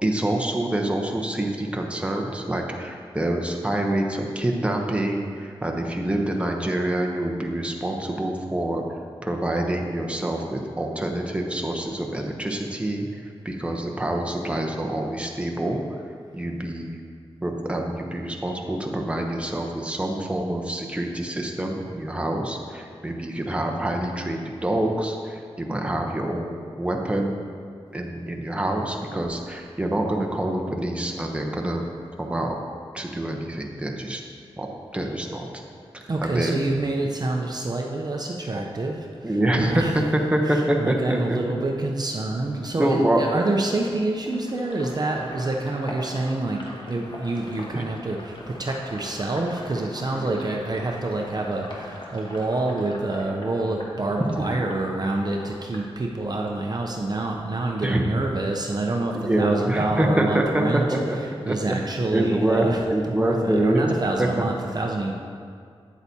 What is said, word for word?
it's also there's also safety concerns, like there's high rates of kidnapping, and if you lived in Nigeria, you would be responsible for providing yourself with alternative sources of electricity because the power supply is not always stable. You'd be um, you'd be responsible to provide yourself with some form of security system in your house. Maybe you could have highly trained dogs. You might have your own weapon in in your house because you're not going to call the police and they're going to come out to do anything. They're just not. They're just not. Okay, then, so you've made it sound slightly less attractive. Yeah. I got a little bit concerned. So, no, well, are there safety issues there? Is that is that kind of what you're saying? Like, you you kind of have to protect yourself because it sounds like I, I have to like have a a wall with a roll of barbed wire around it to keep people out of my house, and now now I'm getting nervous, and I don't know if the thousand dollar a month rent is actually it's worth, it's worth it. Or not a thousand a month, a thousand.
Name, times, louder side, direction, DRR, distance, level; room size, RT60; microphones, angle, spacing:
voice 1, 0.0-8.8 9.2-15.8 16.3-17.0 17.4-27.4 27.9-31.8 32.2-32.6 32.9-34.2 34.6-34.7 34.9-35.5 35.9-36.6 39.2-40.0 40.3-41.4 42.8-43.2 47.7-47.8 50.1-50.3 57.8-58.0 59.1-61.2 61.5-61.8 62.1-63.8 64.2-64.3, right 1 dB, 10° right, 1 dB, 0.8 m, -26 dB
voice 2, 36.1-46.6 46.9-65.1, right 2 dB, 40° right, 1 dB, 0.7 m, -27 dB
Sink (filling or washing), 44.3-56.6 56.9-58.4, left 1 dB, 50° left, 1.3 m, -42 dB
8.3 x 7.9 x 2.8 m, 2.2 s
wide cardioid pair, 70°, 10 cm